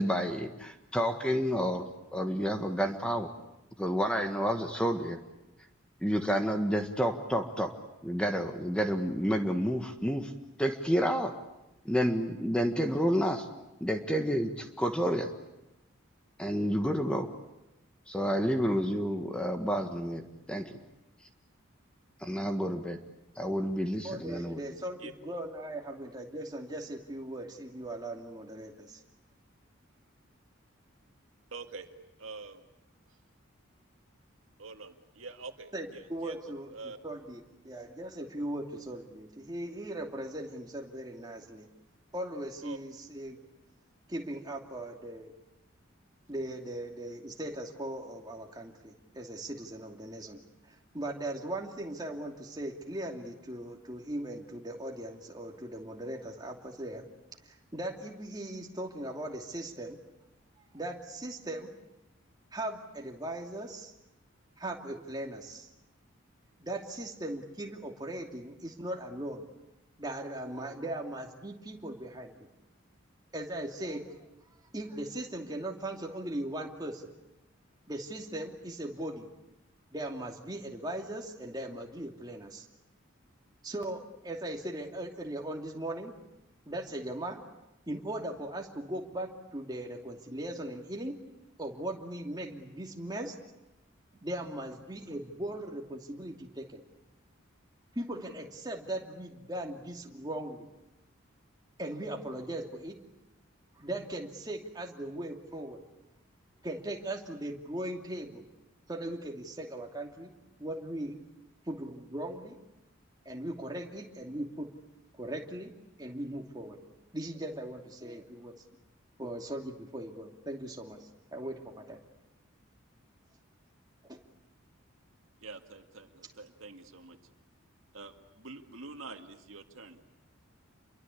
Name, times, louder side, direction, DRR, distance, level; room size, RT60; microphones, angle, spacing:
voice 1, 0.0-3.3 3.8-5.2 6.0-7.7 8.0-10.3 10.6-11.3 11.8-13.5 13.8-15.3 16.4-17.3 18.1-20.7 22.2-23.0 23.4-24.6, equal, 5° left, 5 dB, 1.6 m, -29 dB
voice 2, 24.0-29.0 35.7-41.7 42.1-43.4 44.1-45.3 46.3-57.0 57.4-60.0 60.7-61.7 62.5-63.9 64.6-65.7 66.6-69.5 70.0-72.5 73.3-74.2 74.7-77.1 77.9-79.3 79.9-82.7 83.6-86.1 86.7-87.4 87.9-91.2 91.6-93.4 94.2-96.8 97.9-100.7 101.8-103.0 103.8-105.8 106.6-108.5 108.9-110.3 110.6-111.2 111.7-112.6 113.2-114.7 115.2-115.7 116.0-116.8 117.1-118.5 119.2-121.0 121.3-122.0 124.0-124.2, right 1 dB, 20° right, 1 dB, 2.7 m, -39 dB
voice 3, 31.5-31.9 32.2-32.6 34.6-36.4 36.7-37.0 42.6-42.8 125.4-127.2 127.9-130.0, right 3 dB, 75° right, 6 dB, 2.0 m, -46 dB
29.0 x 23.5 x 8.5 m, 0.94 s
head